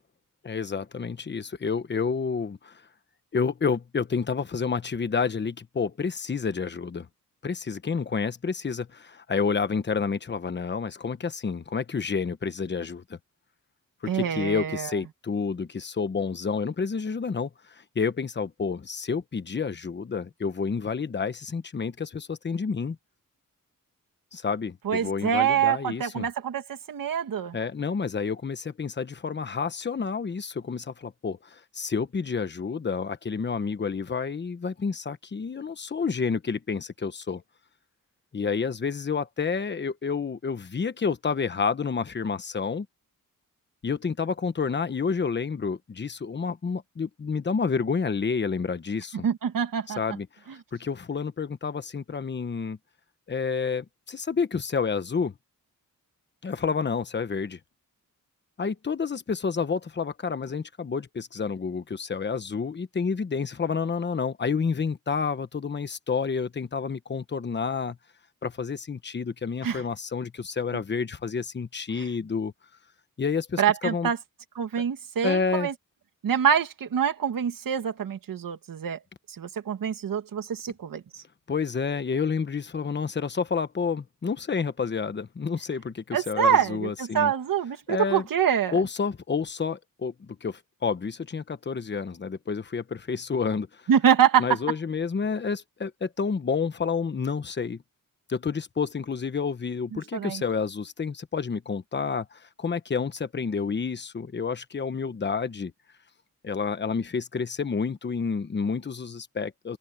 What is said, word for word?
É exatamente isso. Eu eu eu eu eu tentava fazer uma atividade ali que, pô, precisa de ajuda, precisa, quem não conhece precisa. Aí eu olhava internamente e falava: "Não, mas como é que é assim? Como é que o gênio precisa de ajuda? Por que que eu que sei É. tudo, que sou bonzão, eu não preciso de ajuda não". E aí eu pensava: "Pô, se eu pedir ajuda, eu vou invalidar esse sentimento que as pessoas têm de mim". Sabe, eu Pois vou é, invalidar aconte isso. começa a acontecer esse medo. É, não, mas aí eu comecei a pensar de forma racional isso, eu começava a falar: "Pô, se eu pedir ajuda, aquele meu amigo ali vai vai pensar que eu não sou o gênio que ele pensa que eu sou". E aí às vezes eu até eu eu eu via que eu estava errado numa afirmação, e eu tentava contornar, e hoje eu lembro disso, uma uma eu me dá uma vergonha alheia lembrar disso, sabe, porque o fulano perguntava assim pra mim, eh: "Você sabia que o céu é azul?". Aí eu falava: "Não, o céu é verde". Aí todas as pessoas à volta falava: "Cara, mas a gente acabou de pesquisar no Google que o céu é azul e tem evidência". Eu falava: "Não, não, não, não". Aí eu inventava toda uma história, eu tentava me contornar, pra fazer sentido, que a minha afirmação de que o céu era verde fazia sentido, e aí as Pra pessoas ficavam tentar se convencer e é. conven não é mais que não é convencer exatamente os outros, é, se você convence os outros, você se convence. Pois é, e aí eu lembro disso e falava: "Nossa, era só falar: 'Pô, não sei rapaziada, não sei porque que o É céu é azul sério que o céu assim'". é azul? Me explica É, por quê. ou só ou só ou porque eu f óbvio, isso eu tinha quatorze anos, né, depois eu fui aperfeiçoando. Mas hoje mesmo é é s é é tão bom falar um "não sei". Eu tô disposto inclusive a ouvir o porquê que o céu é Excelente. azul, você tem você pode me contar? Como é que é? Onde você aprendeu isso? Eu acho que a humildade, ela ela me fez crescer muito em muitos dos aspectos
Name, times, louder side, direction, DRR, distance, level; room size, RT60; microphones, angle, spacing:
voice 1, 0.4-2.8 3.3-7.1 7.4-13.2 14.1-23.0 24.3-26.3 27.5-37.4 38.3-42.9 43.8-49.3 50.0-50.3 50.7-52.8 53.3-55.3 56.4-57.6 58.6-68.0 68.4-72.5 73.2-74.1 75.2-75.7 81.5-87.3 87.9-88.3 88.7-93.8 94.4-97.8 98.3-105.7 106.4-109.8, left 5 dB, 35° left, 1.1 m, -29 dB
voice 2, 14.1-14.9 24.8-27.6 49.1-50.0 69.6-69.8 72.0-72.1 73.6-74.2 74.6-75.7 76.2-79.0 79.4-81.2 86.1-88.7 93.9-94.5 99.9-100.4, right 8 dB, 90° right, 2.4 m, -25 dB
open air
wide cardioid pair, 150°, 33 cm